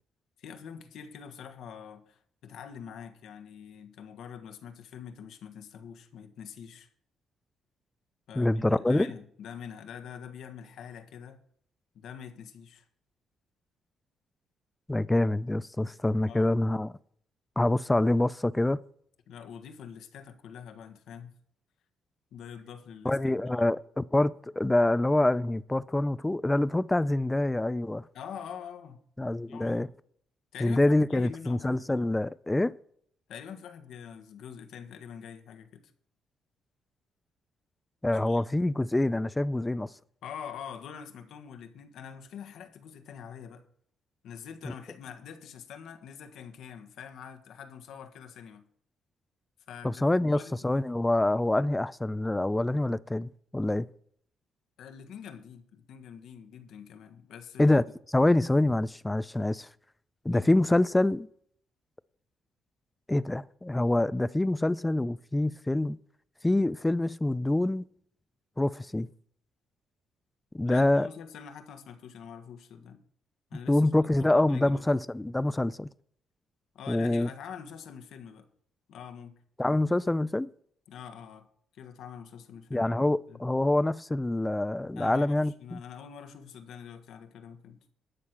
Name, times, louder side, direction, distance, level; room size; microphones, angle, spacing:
voice 1, 0.4-6.9 8.3-11.4 11.9-12.8 16.3-16.5 19.3-21.3 22.3-23.2 23.6-23.7 28.1-29.0 29.5-29.9 30.5-32.2 33.3-35.9 38.0-38.4 40.2-43.6 44.2-48.6 49.7-50.0 50.3-50.5 54.8-57.8 60.3-60.5 70.6-73.0 73.5-73.9 74.2-74.9 76.7-78.5 78.9-79.4 80.9-81.5 81.7-83.4 85.0-87.8, left 7 dB, 75° left, 1.5 m, -45 dB
voice 2, 8.3-9.1 14.9-16.9 17.6-18.8 23.0-28.0 29.2-29.9 30.6-32.7 38.0-39.9 49.8-53.9 57.6-57.8 58.1-59.7 60.2-61.3 63.1-66.0 66.4-67.9 68.6-69.1 70.5-71.1 73.7-75.9 76.9-77.3 79.6-80.5 82.7-85.8, left 1 dB, 10° left, 0.4 m, -26 dB
12.5 x 8.4 x 6.1 m
cardioid pair, 90°, 0 cm